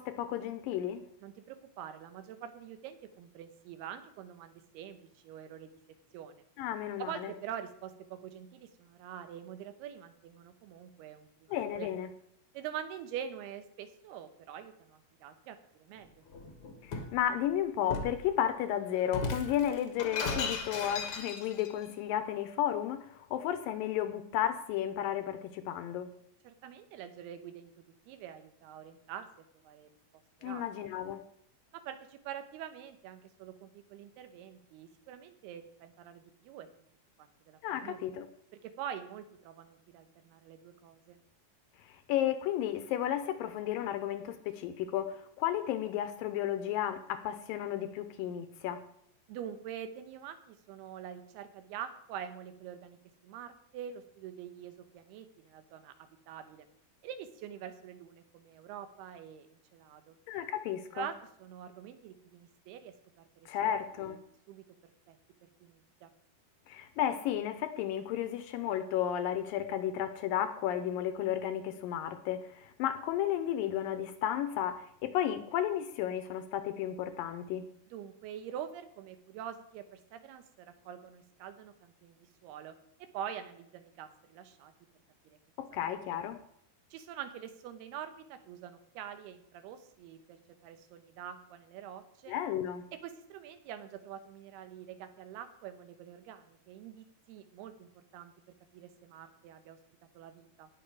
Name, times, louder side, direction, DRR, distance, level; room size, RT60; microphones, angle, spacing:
voice 1, 0.0-1.0 6.6-7.3 11.5-12.1 16.8-26.1 30.4-31.2 37.6-38.3 42.1-48.8 60.3-61.1 63.5-64.2 66.7-77.6 85.6-86.4 92.3-92.8, left 10 dB, 75° left, 10 dB, 2.2 m, -33 dB
voice 2, 1.2-5.7 6.1-6.4 7.0-11.9 12.5-16.1 26.4-29.3 29.6-29.9 30.4-30.6 31.7-36.7 37.2-38.0 38.6-41.2 49.3-53.0 53.2-56.7 57.0-60.2 60.9-63.5 64.0-64.2 64.5-65.2 65.4-66.1 77.9-82.7 83.0-84.7 85.2-85.4 86.9-92.4 92.9-98.3 98.7-99.8 100.1-100.7, right 9 dB, 90° right, 9 dB, 3.0 m, -45 dB
Shatter, 16.3-17.2 17.9-18.2 19.1-21.7, left 4 dB, 60° left, 1.5 m, -36 dB
18.5 x 6.1 x 4.7 m, 0.72 s
omnidirectional pair, 4.4 m